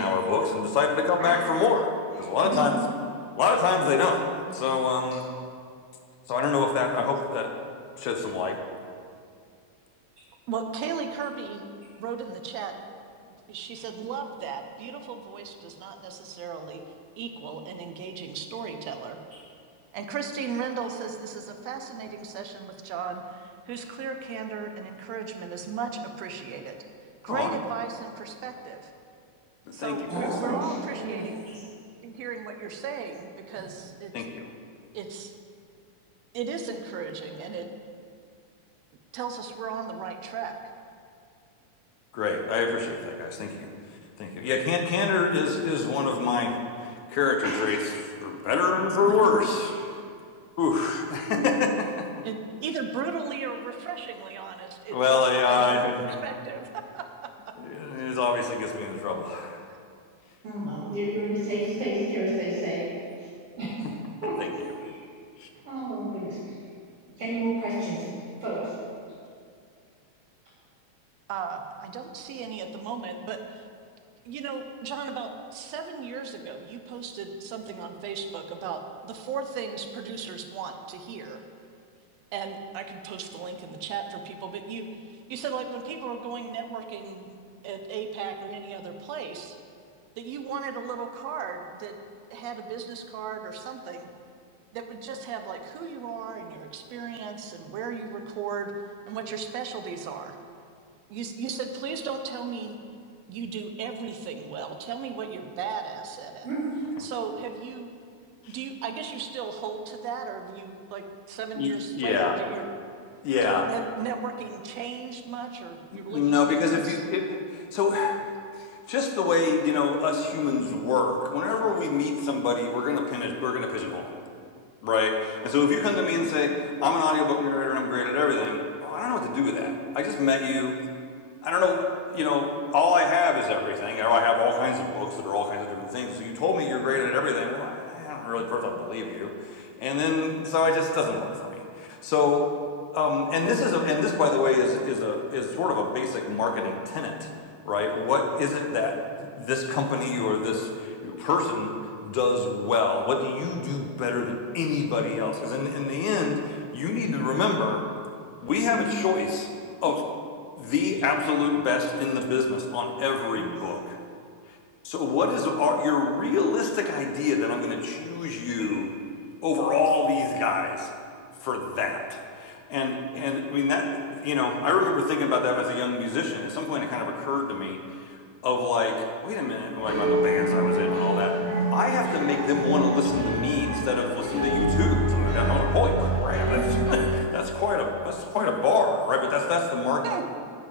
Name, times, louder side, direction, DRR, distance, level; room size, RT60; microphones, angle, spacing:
voice 1, 0.0-1.9 2.2-2.8 3.4-4.2 4.5-5.2 6.3-7.5 8.0-8.6 27.3-27.5 29.7-30.1 34.1-34.5 42.1-43.7 44.2-46.5 46.8-49.7 50.6-51.7 52.0-52.2 54.9-56.2 57.6-59.6 64.4-64.5 65.4-65.5 111.6-112.4 113.2-113.7 116.1-118.2 118.9-124.2 124.8-130.8 131.4-142.5 142.9-147.3 147.7-149.0 149.4-151.7 152.0-157.8 158.4-159.5 159.8-160.0 160.6-164.0 164.9-168.9 169.4-170.9 171.4-181.4 181.7-186.6 186.9-190.0, left 5 dB, 80° left, 5 dB, 2.3 m, -26 dB
voice 2, 2.2-2.6 30.1-31.6 47.4-48.0 49.0-49.1 51.3-51.5 60.4-62.9 63.2-63.3 63.6-63.9 64.2-65.0 65.6-66.6 67.2-68.1 68.4-68.7 106.4-106.7 158.6-159.0 163.3-163.5 168.6-168.7 184.7-184.8 186.4-186.6, right 1 dB, 55° right, -8 dB, 3.1 m, -31 dB
voice 3, 10.5-11.7 12.0-12.7 13.3-16.8 17.2-19.2 19.9-26.8 27.2-28.9 29.7-31.5 32.0-34.3 34.9-35.3 36.3-37.7 39.1-40.6 52.2-55.2 55.5-57.1 57.9-58.1 59.7-59.8 71.3-73.6 74.3-81.4 82.3-87.3 87.6-89.6 90.2-92.0 92.3-94.1 94.7-100.4 101.1-102.8 103.3-106.5 107.0-107.9 108.5-112.7 113.4-117.1 190.0-190.2, right 6 dB, 70° right, 6 dB, 1.8 m, -36 dB
sound 1, 179.8-187.0, right 1 dB, 15° left, 1.7 m, -25 dB
10.0 x 9.2 x 5.0 m, 2.3 s
omnidirectional pair, 3.4 m